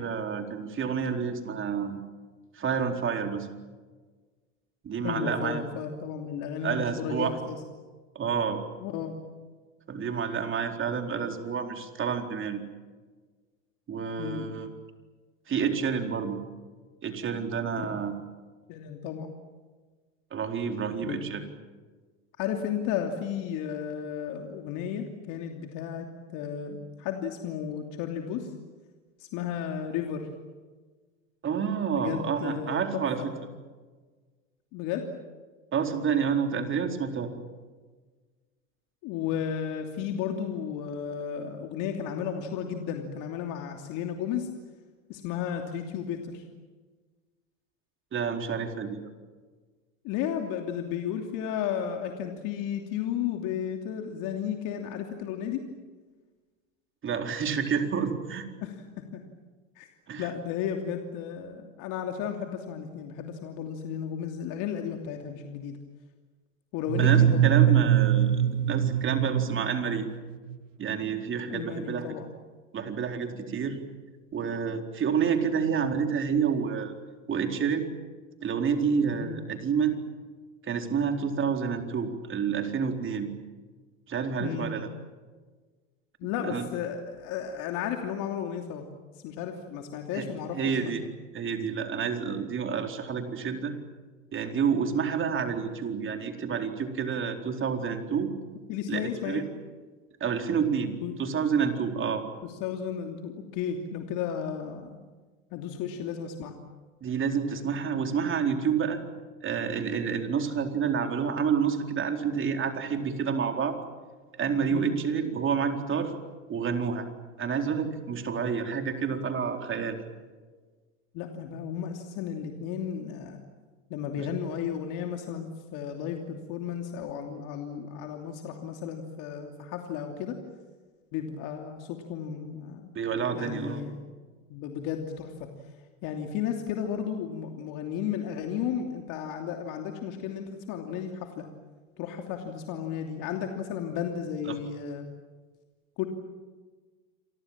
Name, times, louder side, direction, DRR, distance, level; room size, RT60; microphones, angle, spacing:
voice 1, 0.0-2.0 2.5-3.5 4.8-5.6 6.6-7.3 8.1-8.6 9.9-12.6 13.9-14.7 15.5-16.4 17.0-18.1 20.3-21.5 31.4-33.3 35.7-37.3 48.1-49.1 57.0-58.5 60.1-60.3 67.0-68.4 68.7-70.1 70.8-72.1 72.7-73.8 74.3-76.9 77.3-77.9 78.4-80.0 80.6-83.3 84.1-84.9 86.4-86.6 90.1-90.3 90.5-91.0 91.3-93.7 94.3-98.3 98.9-99.5 100.2-100.9 101.2-102.2 107.0-109.0 109.4-113.8 114.4-116.1 116.5-117.1 117.4-120.0 124.2-124.3 132.9-133.8 144.5-144.6, right 6 dB, 30° right, 5 dB, 4.2 m, -29 dB
voice 2, 5.0-7.6 8.8-9.2 14.2-14.5 17.8-17.9 18.7-19.3 21.0-21.2 22.4-26.1 26.3-28.5 29.2-30.3 31.9-33.3 34.7-35.0 39.0-44.5 45.1-46.4 50.0-55.6 58.6-58.7 59.1-59.2 59.8-59.9 60.2-65.8 66.7-67.9 71.5-72.3 79.2-79.4 84.4-84.7 86.2-88.8 89.2-90.9 98.7-99.4 101.0-101.1 102.4-105.0 105.5-106.5 114.7-114.9 121.1-123.4 123.9-130.4 131.1-132.9 133.3-134.0 134.5-135.5 136.0-141.4 142.0-145.1 146.0-146.1, left 8 dB, 55° left, 3 dB, 3.0 m, -33 dB
sound 1, 66.9-70.6, right 10 dB, 85° right, 0.9 m, -23 dB
29.5 x 24.0 x 7.5 m, 1.4 s
hypercardioid pair, 90°, 37 cm